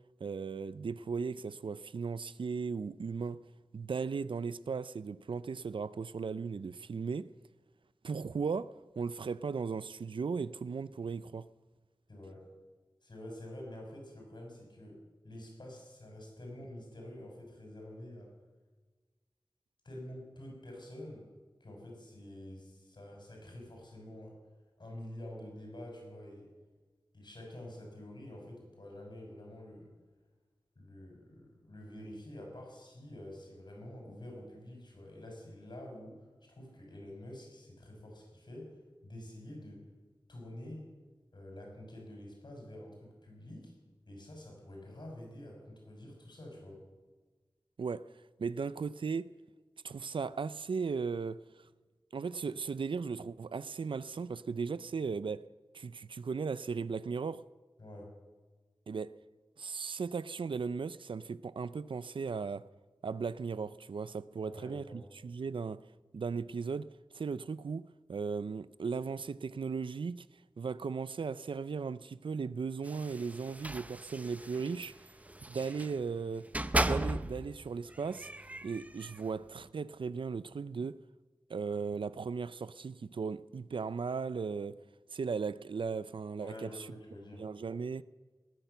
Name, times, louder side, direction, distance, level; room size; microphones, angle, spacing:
voice 1, 0.2-3.4 3.7-7.3 8.0-11.5 47.8-48.1 48.4-49.3 49.8-51.4 52.1-55.5 55.7-57.4 58.9-59.1 59.6-62.7 63.0-65.8 66.1-66.9 67.1-70.2 70.6-75.0 75.5-76.5 76.8-78.3 78.6-81.0 81.5-84.8 85.1-86.9 87.4-88.0, right 5 dB, 80° right, 0.4 m, -37 dB
voice 2, 12.1-12.5 13.0-18.3 19.8-21.3 21.6-24.4 24.8-26.5 27.1-29.9 30.7-38.7 39.0-39.9 40.3-40.9 41.3-43.7 44.1-46.8 57.8-58.1 64.4-65.0 86.4-87.5, left 1 dB, 60° left, 6.4 m, -48 dB
sound 1, 72.8-76.0 76.5-77.5 77.9-79.3, right 1 dB, 15° right, 0.6 m, -36 dB
19.0 x 10.5 x 6.9 m
wide cardioid pair, 70°, 9 cm